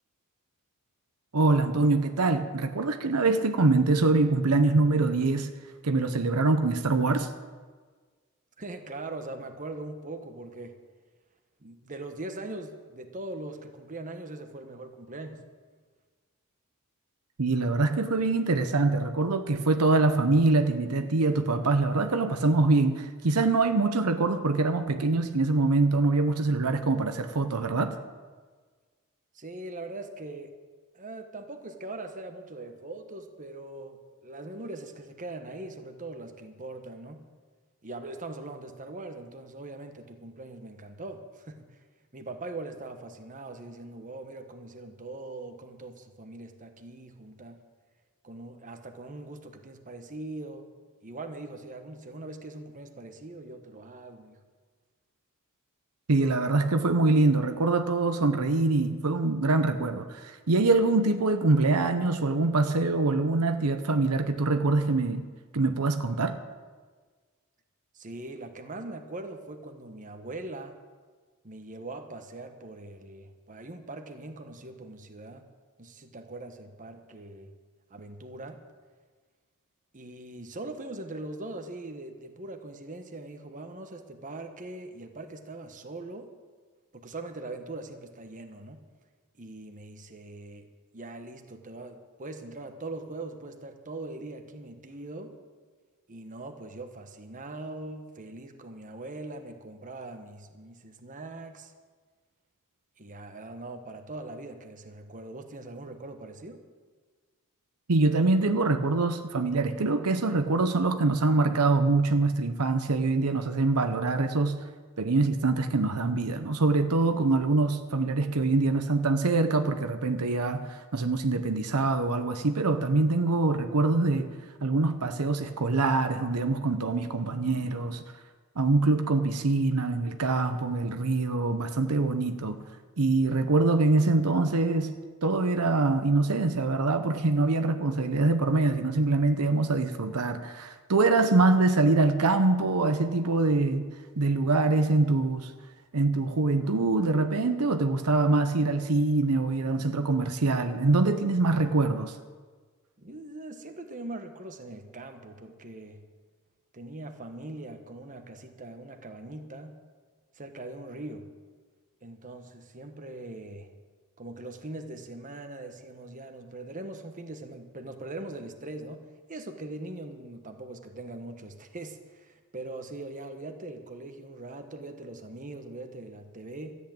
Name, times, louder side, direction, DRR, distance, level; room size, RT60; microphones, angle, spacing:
voice 1, 1.3-5.5 5.8-7.3 17.4-27.9 56.1-65.3 65.5-66.4 107.9-114.5 115.0-124.3 124.6-128.0 128.6-132.6 133.0-134.9 135.2-143.8 144.2-145.5 145.9-152.1, right 3 dB, 85° right, 8 dB, 0.8 m, -24 dB
voice 2, 8.6-10.7 11.6-15.4 29.3-30.5 30.9-37.2 37.8-41.8 42.1-47.6 48.2-50.7 51.0-54.4 67.9-70.8 71.4-75.5 75.8-77.5 77.9-78.6 79.9-86.3 86.9-88.8 89.4-90.7 90.9-95.3 96.1-101.7 103.0-106.6 153.0-156.0 156.7-159.8 160.3-161.3 162.0-163.7 164.2-176.7, right 2 dB, 35° right, 6 dB, 1.2 m, -41 dB
13.5 x 8.4 x 8.7 m, 1.5 s
head